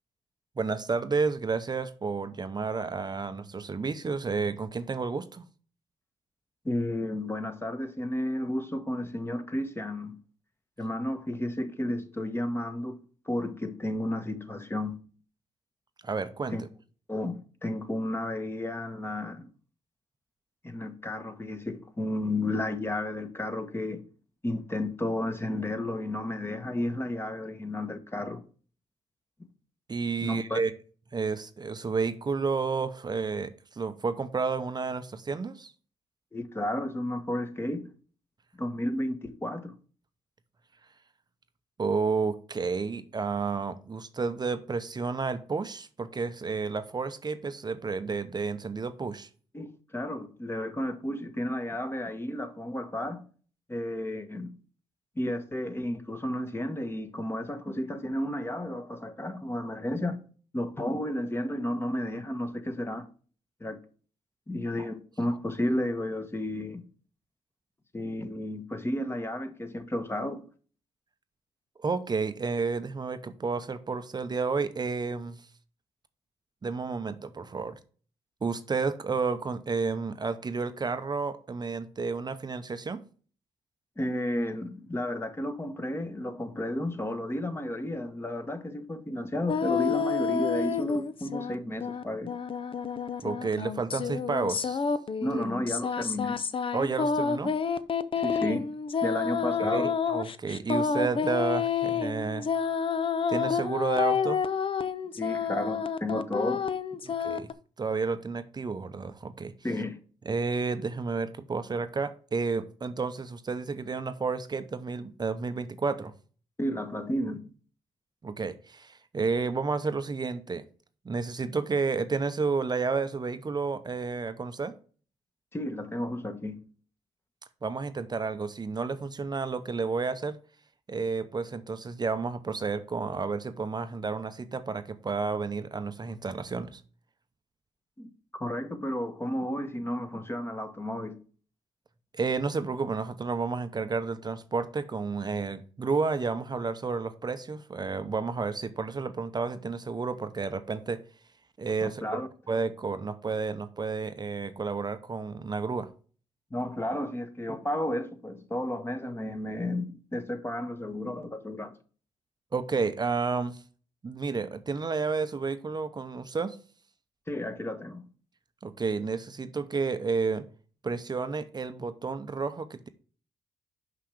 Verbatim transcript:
Buenas tardes, gracias por llamar a nuestros servicios. Eh, ¿con quién tengo el gusto? Eh, buenas tardes, tiene el gusto con el señor Cristian. Hermano, fíjese que le estoy llamando porque tengo una situación. A ver, cuénteme. Tengo, tengo una avería en la, en el carro, fíjese con la llave del carro que intento encenderlo y no me deja, y es la llave original del carro. ¿Y No puede. eh, es, eh, su vehículo eh, lo fue comprado en una de nuestras tiendas? Y claro, es una Ford Escape dos mil veinticuatro. Ok, ah, ¿usted eh, presiona el push? Porque es, eh, la Escape es de, pre- de- de encendido push. Sí, claro, le doy con el push y tiene la llave ahí, la pongo al par, eh, y este e incluso no enciende, y como esas cositas tienen una llave va para sacar como de emergencia, lo pongo y lo enciendo y no, no me deja, no sé qué será. ¿Será que- Y yo digo, ¿cómo es posible? Digo yo, si, si, pues sí, es la llave que siempre he usado. Ok, eh, déjeme ver qué puedo hacer por usted el día de hoy. Em, Deme un momento, por favor. ¿Usted uh, con- em, adquirió el carro mediante una financiación? Eh, la verdad que lo compré, lo compré de un solo, di la mayoría, la verdad que sí fue financiado, pero di la mayoría, de ahí solo unos seis meses pagué. Ok, le faltan seis pagos. No, no, no, ya lo terminé. Oh, ¿ya los terminó? Sí, sí, del año Ok, pasado. ok. ¿Y usted ah, eh, tiene seguro de auto? Sí, claro, tengo todo. Ok, todavía lo tiene activo, ¿verdad? Ok. Sí, Eh, déjame ver qué puedo hacer acá. Eh, entonces, usted dice que tiene una Escape dos mil, eh, dos mil veinticuatro. sí, la platina. Ok. Eh, vamos a hacer lo siguiente. Necesito que tiene su, la llave de su vehículo eh, con usted. Sí, la tengo justo aquí. Vamos a intentar algo. Si no le funciona lo que le voy a hacer, eh, pues entonces ya vamos a proceder con a ver si podemos agendar una cita para que pueda venir a nuestras instalaciones. Correcto, pero ¿cómo voy si no me funciona el automóvil? Eh, no se preocupe, nosotros nos vamos a encargar del transporte con eh, grúa. Ya vamos a hablar sobre los precios. Eh, vamos a ver si, por eso le preguntaba si tiene seguro, porque de repente eh, el No, seguro nos claro, puede, co- nos puede, nos puede eh, colaborar con una grúa. no, claro, si es que yo pago eso, pues todos los meses me, me estoy pagando seguro la aseguranza. Ok, am, mire, ¿tiene la llave de su vehículo con usted? Sí, aquí la tengo. Ok, necesito que eh, presione el botón rojo que tiene.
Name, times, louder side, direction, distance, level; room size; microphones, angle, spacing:
voice 1, 0.6-5.5 16.0-16.7 29.9-30.7 31.1-35.7 41.8-49.3 64.8-64.9 71.8-75.4 76.6-77.8 78.4-83.0 93.2-94.8 96.7-97.5 99.6-102.5 103.3-104.4 107.0-107.5 107.8-109.5 110.2-116.1 118.2-120.6 121.0-124.7 127.6-130.4 130.9-136.8 142.1-151.0 151.6-152.2 152.5-155.9 162.5-163.6 164.0-166.6 168.6-170.4 170.8-172.9, right 4 dB, 35° right, 0.8 m, -31 dB
voice 2, 6.6-10.2 10.8-13.0 13.3-14.9 16.5-16.6 17.1-19.5 20.6-24.0 24.4-28.4 30.2-30.6 36.3-37.9 38.6-39.7 49.5-53.2 53.7-54.5 55.2-60.2 60.5-63.1 63.6-63.8 64.5-66.8 67.9-70.5 84.0-92.3 95.2-96.4 98.2-98.7 99.0-99.9 105.1-106.6 109.6-110.0 116.6-117.4 125.5-126.6 138.0-138.1 138.4-141.2 151.8-152.3 156.5-161.7 167.3-168.1, left 1 dB, 20° left, 1.3 m, -32 dB
sound 1, 89.5-91.5 91.8-107.5, left 6 dB, 45° left, 0.7 m, -29 dB
5.8 x 5.7 x 4.9 m
supercardioid pair, 65°, 13 cm